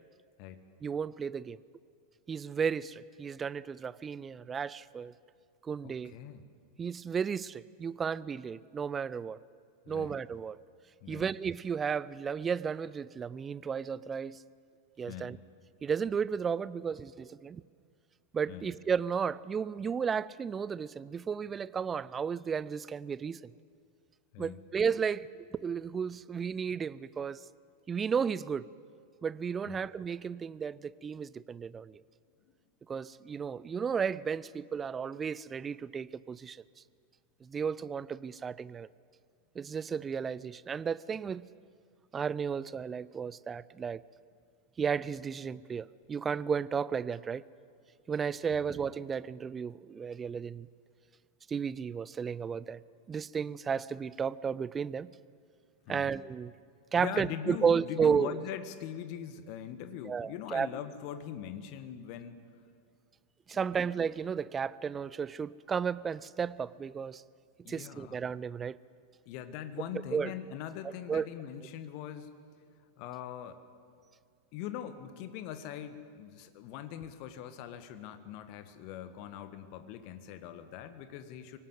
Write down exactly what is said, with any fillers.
Right. You won't play the game. He's very strict. He's done it with Rafinha, Rashford, Kunde. Okay. He's very strict. You can't be late, no matter what. No Right. matter what. Even Right. if you have, he has done it with Lamine twice or thrice. He has Right. done. He doesn't do it with Robert because he's disciplined. But Right. if you're not, you you will actually know the reason. Before we were like, come on, how is the and this can be a reason? Right. But players like who's we need him because he, we know he's good, but we don't have to make him think that the team is dependent on you. Because you know, you know, right? Bench people are always ready to take your positions. They also want to be starting level. It's just a realization, and that thing with Arne also I like was that like he had his decision clear. You can't go and talk like that, right? Even I say I was watching that interview where your legend Stevie G was telling about that. This things has to be talked out between them, Right. and Yeah, captain did should you did you also watch that Stevie G's uh, interview? You know, I yeah, loved what he mentioned when sometimes like you know the captain also should come up and step up because it's his team yeah, around him, right? yeah, that That's one the thing. word. And another That's thing the that he word. mentioned was, uh, you know, keeping aside s- one thing is for sure, Salah should not not have uh, gone out in public and said all of that because he should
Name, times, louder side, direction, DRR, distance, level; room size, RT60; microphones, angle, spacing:
voice 1, 0.8-1.6 2.3-5.1 5.6-6.1 6.8-9.4 9.9-10.6 11.1-14.4 15.0-15.4 15.8-17.6 18.3-23.5 24.4-25.3 25.6-27.4 27.9-28.7 29.2-32.0 32.9-36.6 37.4-38.9 39.6-41.4 42.1-44.0 44.8-47.4 48.1-50.7 51.5-52.8 53.1-55.1 55.9-56.5 56.9-58.4 60.1-60.7 63.5-67.2 67.7-68.8 70.1-70.3 71.1-71.3, right 6 dB, 20° right, 19 dB, 0.5 m, -33 dB
voice 2, 5.8-6.5 9.8-10.2 11.0-11.3 15.1-15.4 18.5-18.7 24.3-24.6 29.7-29.9 48.5-48.6 55.8-56.1 57.0-62.4 63.5-63.8 67.6-68.2 69.2-72.3 73.0-73.6 74.5-81.6, left 10 dB, 45° left, 11 dB, 1.6 m, -42 dB
24.0 x 18.5 x 7.9 m, 2.2 s
figure-of-eight pair, 90°, 0 cm